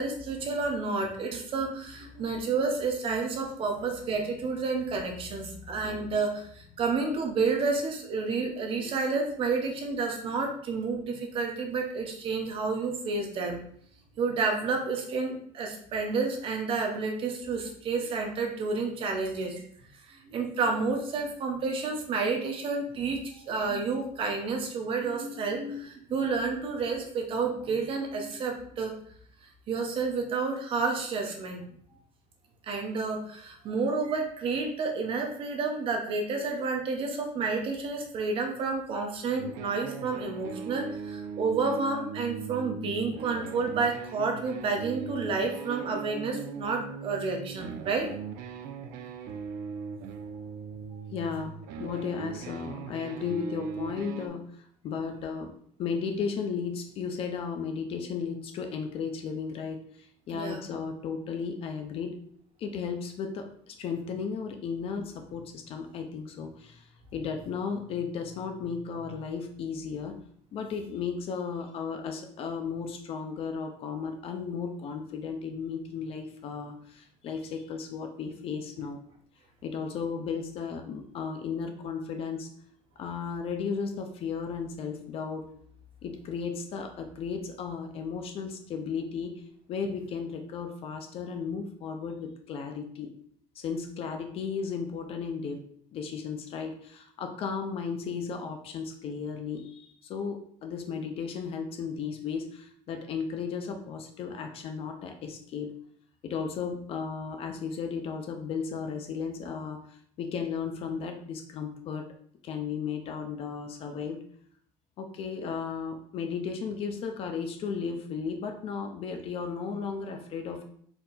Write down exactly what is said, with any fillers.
is spiritual or not. It's uh, nurtures a sense of purpose, gratitude, and connections. And uh, coming to build resist, re- resilience, meditation does not remove difficulty, but it changes how you face them. You develop strength, independence, and the abilities to stay centered during challenges. And promote self-compassion. Meditation teach uh, you kindness toward yourself. You learn to rest without guilt and accept uh, yourself without harsh judgment. And uh, moreover, create the inner freedom. The greatest advantages of meditation is freedom from constant noise, from emotional overwhelm, and from being controlled by thought. You begin to life from awareness, not a reaction, right? Yeah, what you asked, uh, I agree with your point. Uh, but uh, meditation leads, you said uh, meditation leads to encourage living, right? Yeah, Yeah. it's uh, totally, I agreed. It helps with uh, strengthening our inner support system, I think so. It does not, it does not make our life easier, but it makes uh, our, us uh, more stronger or calmer and more confident in meeting life, uh, life cycles what we face now. It also builds the um, uh, inner confidence, uh, reduces the fear and self doubt. It creates the uh, creates uh, emotional stability where we can recover faster and move forward with clarity. Since clarity is important in de- decisions, right? A calm mind sees the options clearly. So uh, this meditation helps in these ways that encourages a positive action, not a escape. It also, uh, as you said, it also builds our resilience. Uh, we can learn from that discomfort can be met and uh, survived. Okay, uh, meditation gives the courage to live fully, but now but you're no longer afraid of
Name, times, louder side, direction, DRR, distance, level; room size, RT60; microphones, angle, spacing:
voice 1, 0.0-13.6 14.2-19.6 20.1-29.0 29.7-31.6 32.6-48.1 60.3-60.6, right 4 dB, 35° right, 2 dB, 0.8 m, -30 dB
voice 2, 5.4-6.1 51.1-55.5 55.8-62.2 62.6-66.9 67.1-70.2 70.5-79.0 79.6-82.5 83.0-85.5 86.0-89.4 89.7-93.1 93.6-95.7 95.9-105.7 106.2-112.1 112.4-114.2 115.0-120.7, left 6 dB, 40° left, 5 dB, 0.5 m, -35 dB
Is it D Sharp G Sharp or F Sharp, 39.4-54.3, right 6 dB, 70° right, 0.5 m, -39 dB
4.4 x 2.8 x 4.0 m, 0.62 s
cardioid pair, 165°, 15 cm